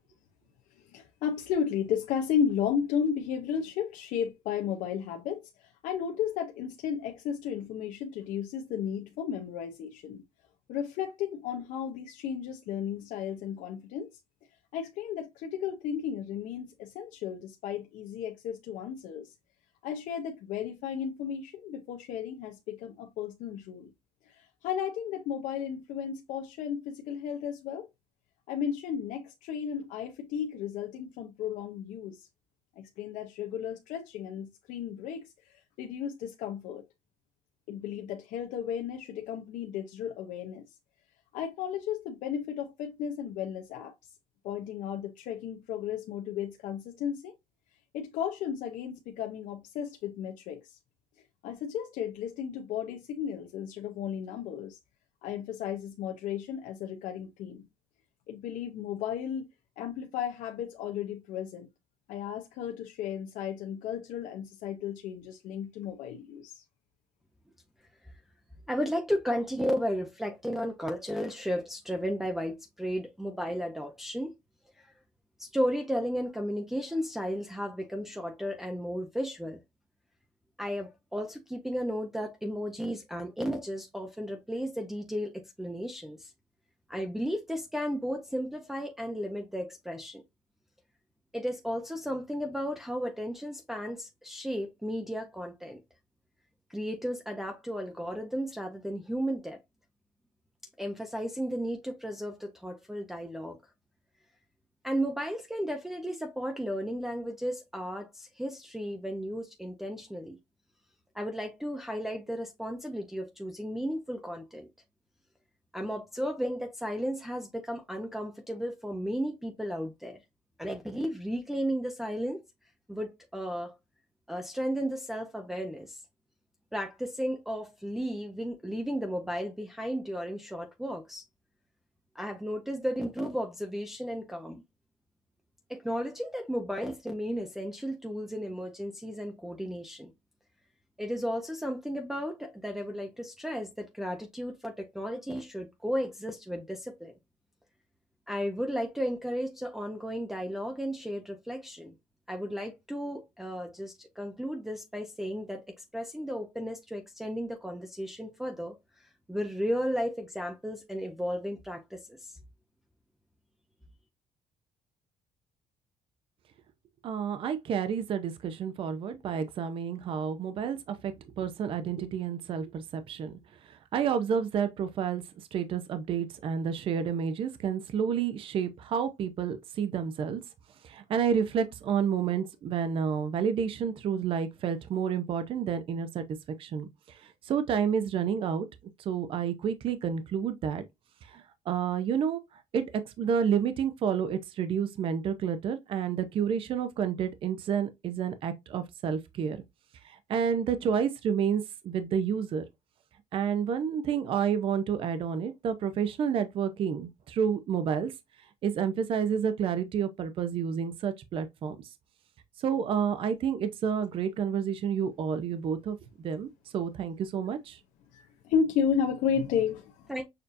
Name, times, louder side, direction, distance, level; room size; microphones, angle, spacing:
voice 1, 0.9-10.2 10.7-14.1 14.7-19.3 19.8-23.9 24.3-27.9 28.5-32.3 32.8-36.8 37.7-40.6 41.3-43.9 44.4-47.3 47.9-50.8 51.4-54.8 55.2-57.6 58.3-59.5 59.8-61.7 62.1-66.6 218.1-220.1, left 8 dB, 85° left, 0.8 m, -34 dB
voice 2, 68.7-74.3 74.8-74.9 75.4-79.6 80.6-86.3 86.9-90.2 91.3-95.8 96.7-99.6 100.8-103.6 104.8-110.4 111.1-114.7 115.7-120.2 120.6-122.4 122.9-123.7 124.3-126.0 126.7-131.2 132.1-134.6 135.7-140.1 141.0-147.1 148.3-151.9 152.3-162.3 220.1-220.2, equal, ahead, 0.6 m, -34 dB
voice 3, 167.0-173.3 173.7-175.2 175.5-180.4 180.8-186.2 186.6-188.7 189.0-190.8 191.2-192.4 192.7-192.9 193.2-199.6 200.0-202.6 203.3-208.1 208.6-211.9 212.6-216.5 216.7-217.8, right 7 dB, 45° right, 0.5 m, -30 dB
6.6 x 2.7 x 2.5 m
cardioid pair, 155°, 13 cm